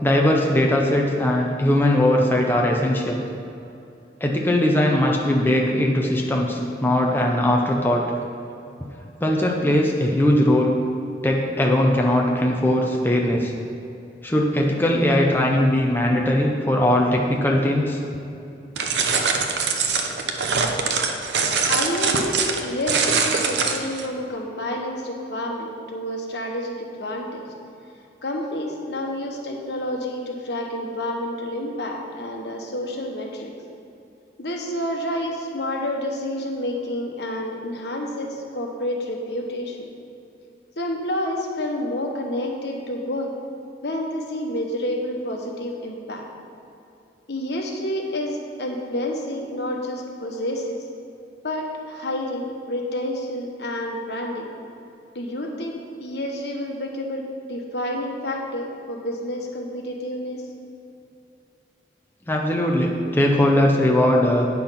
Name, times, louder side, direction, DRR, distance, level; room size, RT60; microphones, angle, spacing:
voice 1, 0.0-3.2 4.2-8.0 9.2-10.8 11.2-13.5 14.2-18.0 62.3-64.5, left 1 dB, 10° left, -1 dB, 0.7 m, -20 dB
sound 1, 18.8-24.1, right 5 dB, 85° right, 0.8 m, -23 dB
voice 2, 21.7-27.5 28.2-33.5 34.4-39.8 40.8-43.3 43.8-46.3 47.3-50.8 51.4-54.5 55.1-60.4, left 1 dB, 75° left, 1 dB, 1.3 m, -29 dB
8.7 x 5.9 x 5.8 m, 2.7 s
head